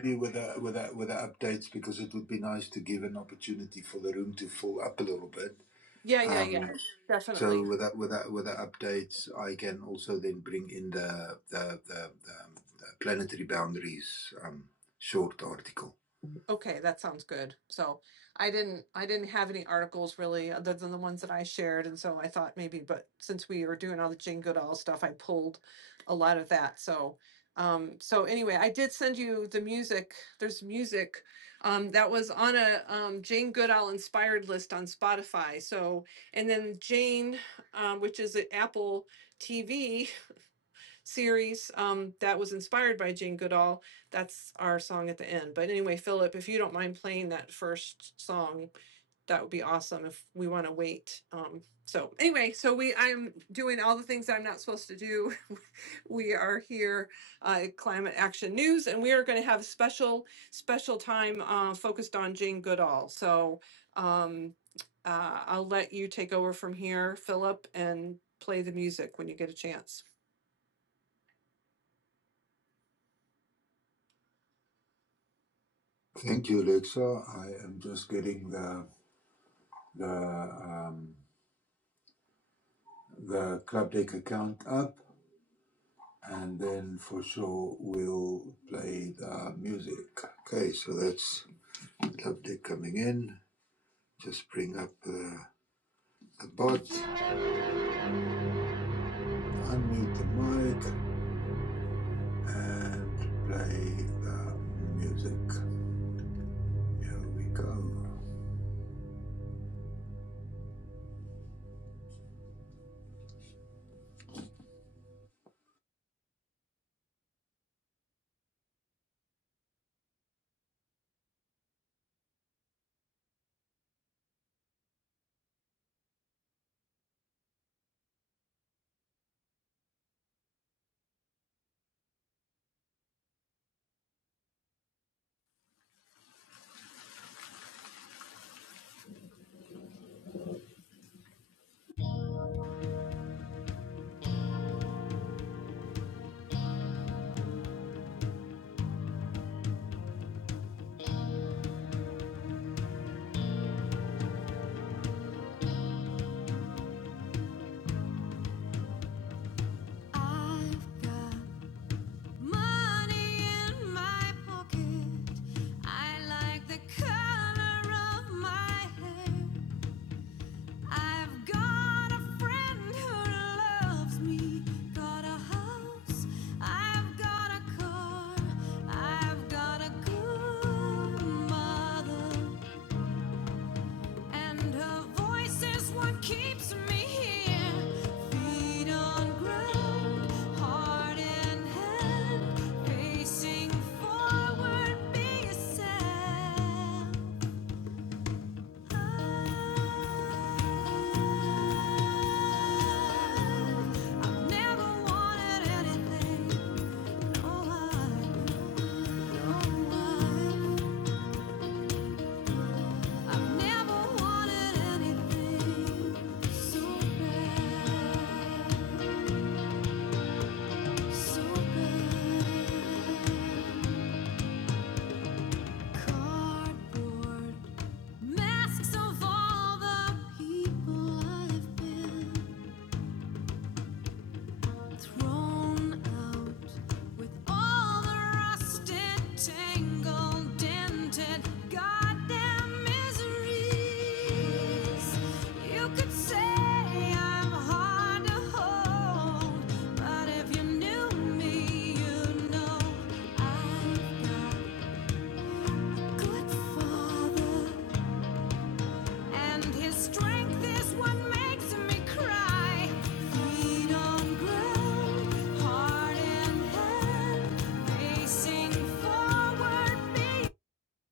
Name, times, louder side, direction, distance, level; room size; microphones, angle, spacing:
voice 1, 0.0-5.9 6.2-6.9 7.3-14.7 15.0-15.9 16.2-16.4 76.1-78.9 79.7-81.2 82.9-85.1 86.0-93.4 94.2-95.5 96.4-97.1 97.5-97.8 99.5-101.0 102.4-105.7 107.0-108.2 113.4-113.5 114.3-114.5, equal, 10° left, 1.1 m, -36 dB
voice 2, 6.0-6.8 7.1-7.6 16.5-27.1 27.6-40.3 40.8-48.9 49.3-51.6 51.9-64.5 65.0-68.2 68.5-70.0, right 5 dB, 55° right, 0.6 m, -32 dB
sound 1, 96.9-115.2, right 2 dB, 20° right, 0.9 m, -35 dB
voice 3, 136.5-141.1 142.0-270.5, left 7 dB, 80° left, 0.4 m, -32 dB
3.8 x 2.0 x 2.8 m
head